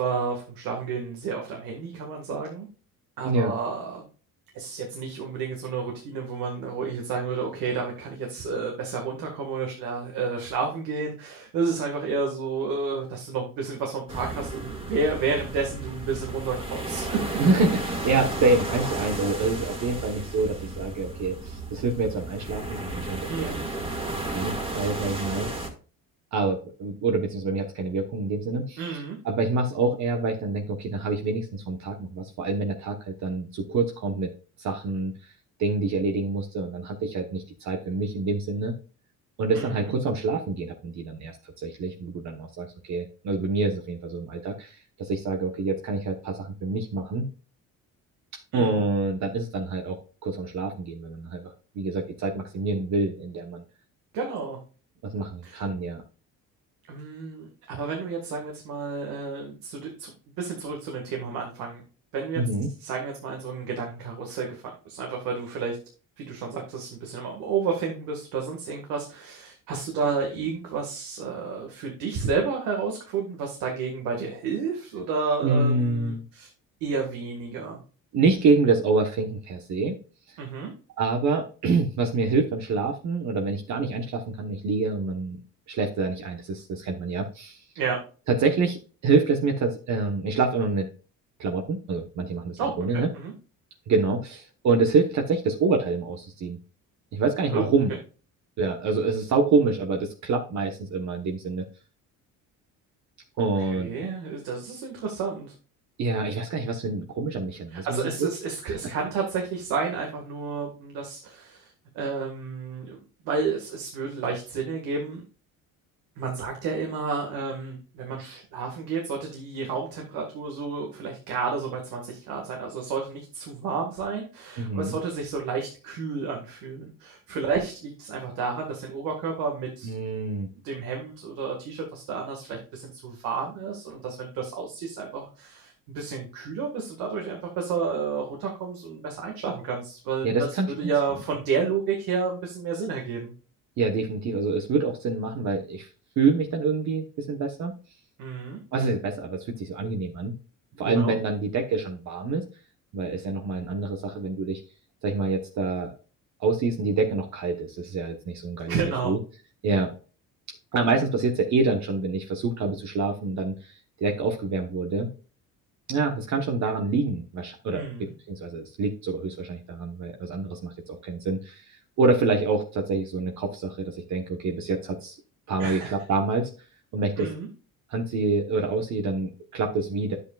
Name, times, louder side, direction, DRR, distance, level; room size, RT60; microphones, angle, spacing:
voice 1, 0.0-2.7 3.2-4.1 4.5-17.3 23.3-23.7 28.8-29.2 39.5-39.8 48.5-48.8 54.1-54.6 55.4-55.6 56.9-61.8 62.1-62.4 62.8-65.8 66.2-76.5 76.8-77.8 80.4-80.7 87.8-88.0 92.6-93.3 97.5-97.6 103.6-105.5 107.7-115.2 116.2-129.9 130.5-140.3 140.7-143.3 148.2-148.6 150.8-151.2 158.7-159.1 167.7-168.1 175.6-175.9 177.2-177.5, right 5 dB, 85° right, 1 dB, 1.9 m, -31 dB
voice 2, 3.2-3.5 17.4-23.6 24.1-25.5 26.3-34.3 34.6-35.3 35.6-38.8 39.4-47.3 48.5-51.4 51.7-53.6 55.0-56.0 62.4-62.7 75.4-76.2 78.1-80.0 80.3-80.4 81.0-85.4 85.7-87.6 88.3-90.9 91.4-93.1 93.9-96.6 97.1-97.9 98.6-101.6 103.4-103.9 106.0-108.3 108.6-108.7 124.6-125.0 129.8-130.5 140.2-140.9 143.8-145.9 146.2-147.7 148.7-150.4 150.8-152.4 152.9-154.6 155.0-155.9 156.4-158.7 159.0-159.2 159.6-159.9 160.7-165.1 165.9-167.9 168.3-175.2 175.5-176.5 176.9-177.3 177.9-180.2, right 3 dB, 55° right, 3 dB, 1.2 m, -26 dB
sound 1, 14.1-25.7, right 2 dB, 15° right, 2.0 m, -33 dB
9.9 x 8.1 x 2.4 m, 0.36 s
cardioid pair, 115°, 34 cm